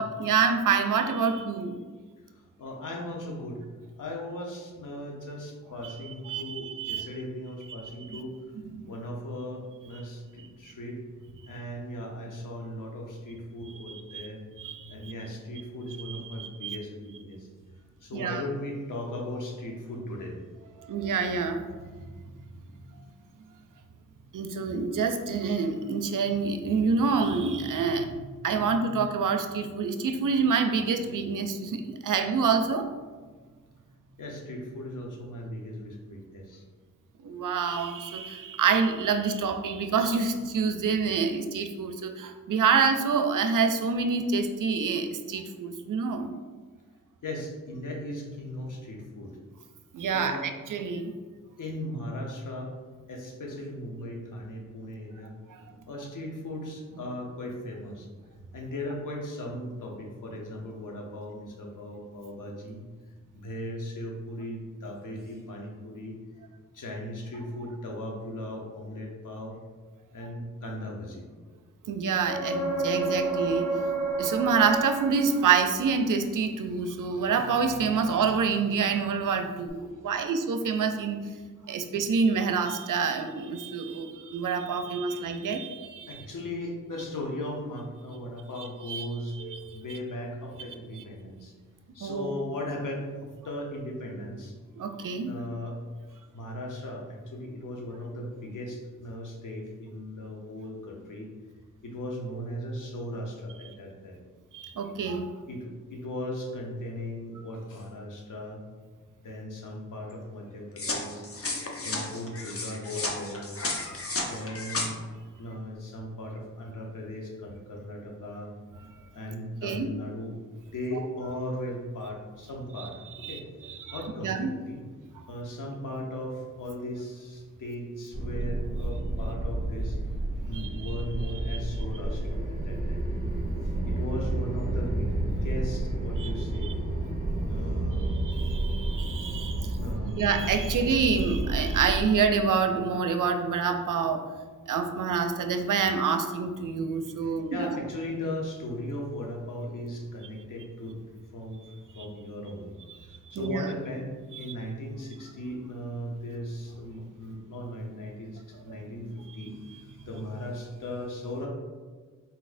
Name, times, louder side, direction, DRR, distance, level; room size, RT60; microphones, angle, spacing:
voice 1, 0.0-1.8 5.8-6.0 6.2-7.0 7.8-8.2 8.7-8.8 13.9-14.3 14.6-15.1 16.1-16.8 18.1-18.4 20.8-21.8 24.3-28.1 28.4-32.9 37.2-46.3 49.9-50.4 50.7-51.1 71.9-73.7 74.2-81.2 81.7-86.2 88.6-89.1 89.3-90.0 92.0-92.3 94.8-95.3 104.5-105.3 119.6-119.9 122.8-122.9 123.2-124.5 130.4-130.9 131.5-131.6 136.2-136.3 136.6-136.7 138.0-139.7 140.2-144.2 144.7-147.7 153.3-153.7 154.3-154.5 160.0-160.1, right 5 dB, 85° right, 7 dB, 0.5 m, -27 dB
voice 2, 2.6-3.6 4.0-8.3 8.9-11.0 11.5-14.4 14.9-17.5 18.0-20.4 34.2-36.6 47.2-49.4 50.1-50.5 51.6-52.7 53.1-55.3 55.9-58.1 58.5-62.8 63.3-66.2 66.7-69.6 70.1-71.2 80.1-80.2 81.7-81.8 84.8-84.9 86.1-89.4 89.7-91.5 91.9-93.1 93.4-94.5 95.2-95.8 96.3-101.3 101.8-104.2 105.5-108.6 109.2-111.2 111.8-113.4 114.3-115.0 115.4-118.5 119.1-120.3 120.7-123.0 123.3-123.5 123.9-124.9 125.3-130.0 130.4-133.0 133.9-135.1 135.4-136.8 137.4-138.1 139.4-140.2 147.2-151.0 151.3-151.6 151.9-152.8 153.0-161.5, left 1 dB, 80° left, 0 dB, 0.9 m, -37 dB
sound 1, 72.2-76.0 79.7-79.8, right 3 dB, 10° left, 0.7 m, -30 dB
sound 2, 110.8-114.9, left 2 dB, 45° left, 0.8 m, -33 dB
sound 3, 128.1-142.0, right 1 dB, 30° right, 1.0 m, -30 dB
4.1 x 4.0 x 2.5 m, 1.4 s
cardioid pair, 60°, 31 cm